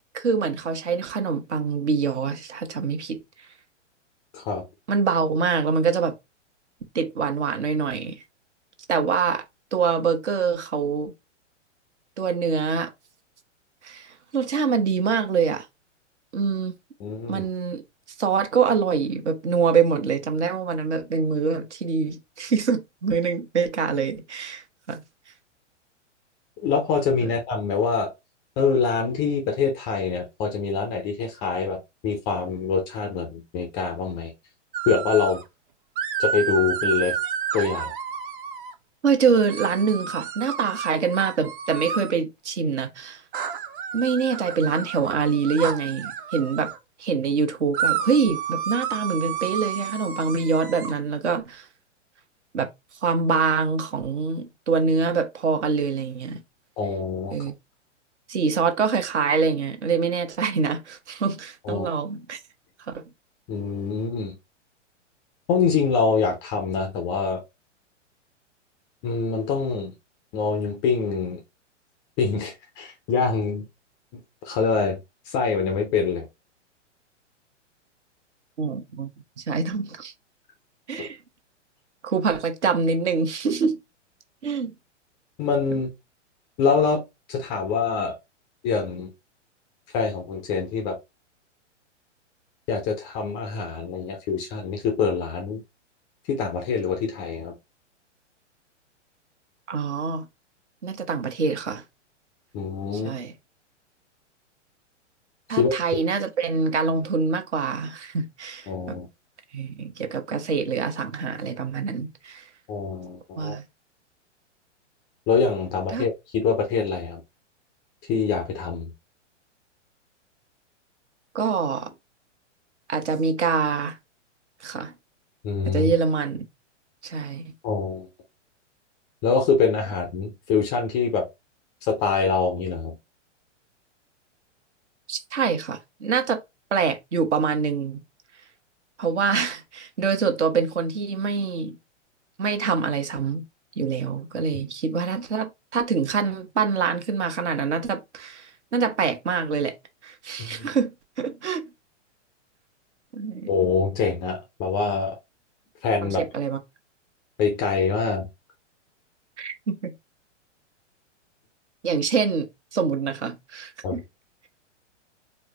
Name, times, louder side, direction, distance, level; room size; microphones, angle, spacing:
voice 1, 0.1-3.2 4.9-6.1 6.9-8.2 8.9-9.4 9.7-11.1 12.2-12.9 13.8-15.7 16.3-16.7 17.3-17.8 18.2-25.0 27.2-27.3 39.0-43.2 43.9-46.7 47.0-51.7 52.5-52.7 53.0-56.4 57.3-57.5 58.3-62.4 62.9-63.0 78.6-79.1 79.4-80.1 80.9-81.2 82.0-83.8 84.4-84.7 99.7-100.2 100.8-101.8 103.0-103.3 105.5-109.0 109.5-112.4 113.4-113.6 115.9-116.0 121.3-121.9 122.9-124.0 124.6-124.9 125.7-126.4 127.0-127.5 135.1-136.4 136.7-138.0 139.0-141.8 142.4-143.4 143.8-149.7 150.0-151.7 153.1-153.5 156.0-156.6 159.4-159.9 161.8-162.5 162.7-164.0, right 5 dB, 65° right, 1.0 m, -25 dB
voice 2, 17.0-17.5 26.6-28.1 28.6-34.3 34.9-35.4 36.2-37.2 37.5-37.9 56.8-57.4 61.6-61.9 63.5-64.3 65.5-67.4 69.0-69.9 70.3-71.4 72.2-73.6 74.4-75.0 75.3-76.3 81.0-81.1 85.4-85.9 86.6-87.0 87.3-88.2 88.6-89.1 89.9-91.0 92.7-95.6 96.3-97.6 102.5-103.1 105.5-105.7 108.7-109.1 112.7-113.6 115.3-117.2 118.1-118.9 125.4-125.9 127.6-128.1 129.2-131.2 131.8-133.0 150.4-150.7 153.5-155.2 155.8-156.2 157.4-158.3 163.8-164.0, left 5 dB, 15° left, 0.3 m, -25 dB
sound 1, 34.7-35.4 36.0-38.7 39.5-42.1 43.3-46.8 47.7-50.9, right 8 dB, 45° right, 0.7 m, -30 dB
4.6 x 2.1 x 3.2 m
figure-of-eight pair, 110°, 37 cm